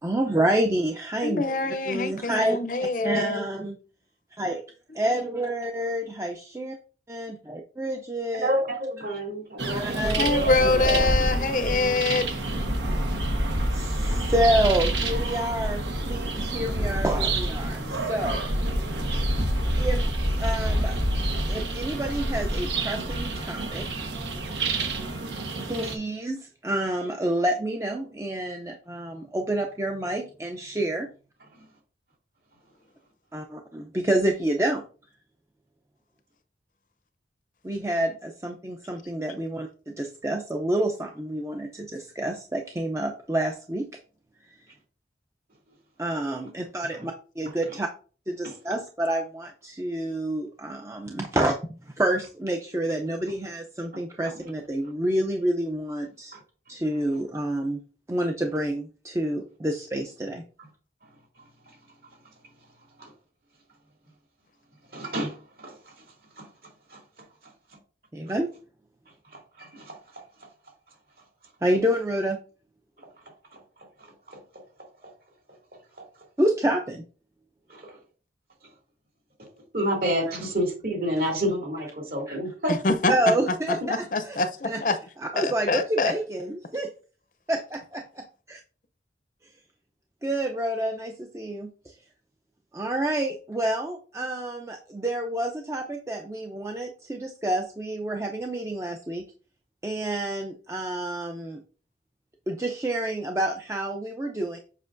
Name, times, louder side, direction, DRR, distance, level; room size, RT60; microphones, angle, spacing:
voice 1, 0.0-1.4 1.9-2.6 3.0-3.8 4.4-4.6 4.9-6.7 7.1-8.5 9.7-10.3 10.6-11.3 13.7-18.5 19.8-20.0 20.4-21.0 21.5-23.9 25.6-31.1 33.3-34.8 37.6-43.9 46.0-47.9 48.3-51.5 51.8-56.4 56.7-57.8 58.1-60.4 68.1-68.5 71.6-72.4 76.4-77.0 80.3-80.4 82.3-82.4 83.1-84.8 85.2-86.9 87.5-88.6 90.2-91.9 92.7-99.2 99.8-101.6 102.5-104.6, right 1 dB, 15° right, 3 dB, 0.5 m, -28 dB
voice 2, 1.2-3.4 10.2-12.3 82.7-83.1 83.9-85.0 85.4-86.1, left 3 dB, 45° left, 9 dB, 0.6 m, -25 dB
voice 3, 8.4-10.1 10.4-11.1 48.4-48.5 56.3-56.4 63.0-63.1 64.9-65.7 66.4-66.5 66.9-67.0 69.6-70.2 74.3-74.4 76.0-76.1 77.8-78.0 79.4-79.5 79.7-82.8, equal, 55° right, -1 dB, 2.5 m, -29 dB
sound 1, 9.6-26.0, right 1 dB, 80° right, 1.3 m, -27 dB
7.4 x 5.3 x 2.6 m, 0.39 s
head